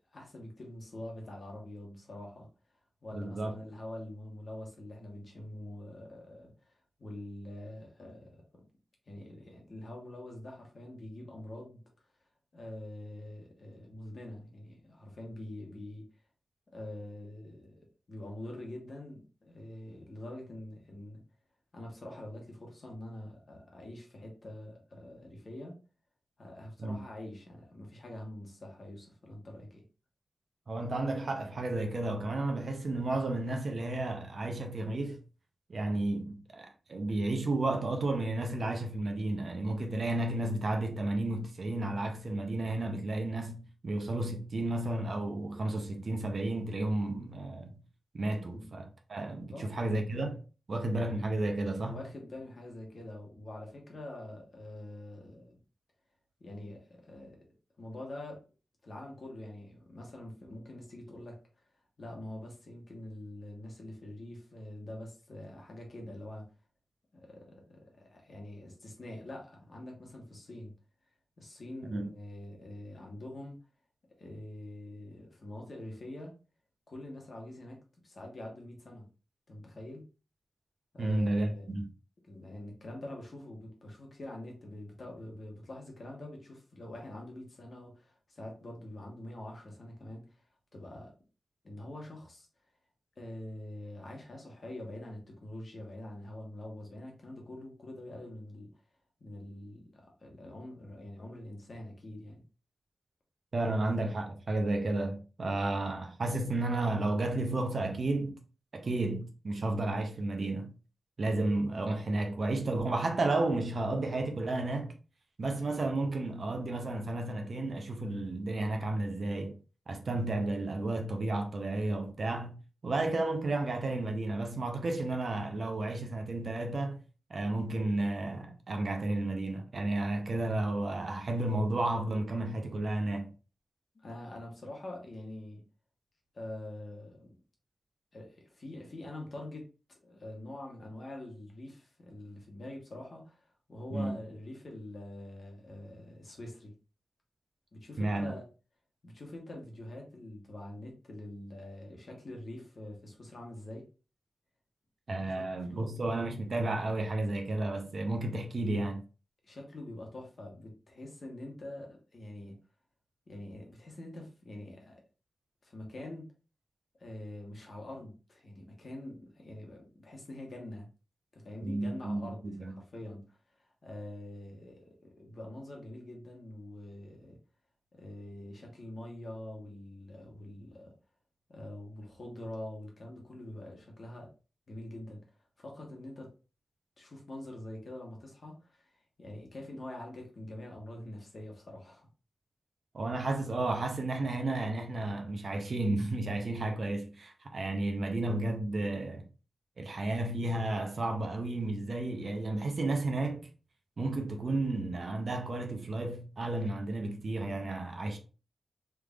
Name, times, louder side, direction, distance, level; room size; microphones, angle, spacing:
voice 1, 0.1-2.5 3.0-8.6 9.1-11.8 12.5-16.0 16.7-17.7 18.1-21.2 21.7-25.8 26.4-29.8 49.5-49.7 51.9-55.6 56.4-57.4 57.8-58.4 58.8-61.7 62.0-66.5 67.1-70.7 71.4-73.6 74.2-76.3 76.9-79.1 79.5-80.0 80.9-81.7 82.3-90.4 90.7-91.1 91.6-92.5 93.2-98.7 99.2-102.4 133.9-135.6 136.3-137.3 138.1-146.7 147.7-148.4 149.0-153.9 155.3-156.0 159.4-162.6 163.3-165.0 165.6-166.3 167.0-170.9 171.3-177.4 177.9-180.9 181.5-184.3 184.7-185.3 185.6-186.3 187.0-192.1, left 1 dB, 45° left, 1.1 m, -45 dB
voice 2, 3.1-3.5 26.8-27.0 30.7-35.2 35.7-47.8 48.1-50.4 50.7-52.0 71.8-72.1 81.0-81.8 103.5-108.4 108.7-110.7 111.2-114.9 115.4-119.6 119.9-122.6 122.8-127.0 127.3-133.3 143.9-144.1 148.0-148.3 155.1-159.0 171.6-172.7 192.9-199.2 199.8-203.5 204.0-208.2, right 2 dB, 50° right, 0.6 m, -32 dB
3.5 x 3.2 x 2.3 m
wide cardioid pair, 155°, 0 cm